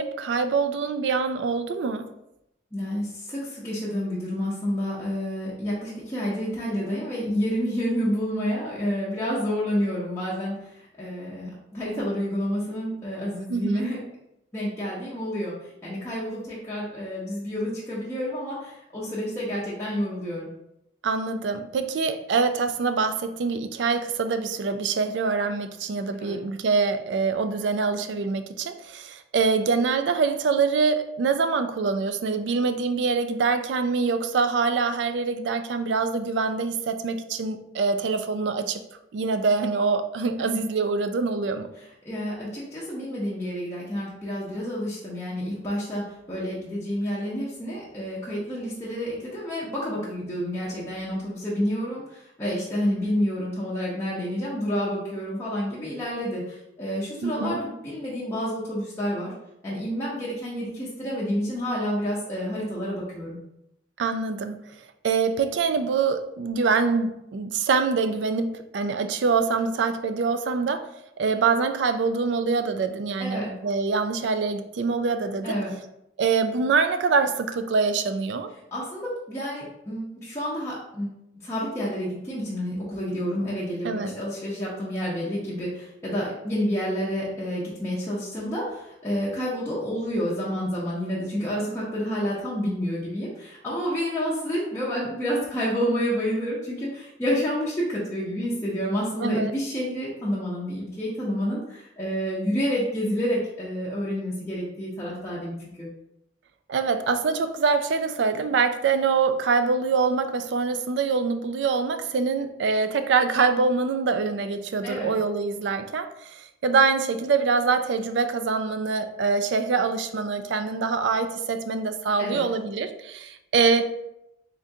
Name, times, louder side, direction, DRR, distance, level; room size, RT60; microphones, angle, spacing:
voice 1, 0.0-2.1 13.5-13.9 21.0-38.8 39.1-41.7 57.2-57.6 64.0-64.6 65.0-70.9 71.2-75.6 76.2-78.5 83.8-84.1 99.2-99.5 106.7-123.9, right 4 dB, 80° right, 9 dB, 0.4 m, -24 dB
voice 2, 2.7-14.0 14.5-20.5 26.2-26.4 40.4-40.6 41.8-59.3 59.6-63.4 73.2-73.5 75.4-75.7 78.7-105.9 114.8-115.2 122.2-122.4, equal, 15° left, -8 dB, 0.7 m, -29 dB
3.6 x 3.5 x 2.7 m, 0.83 s
head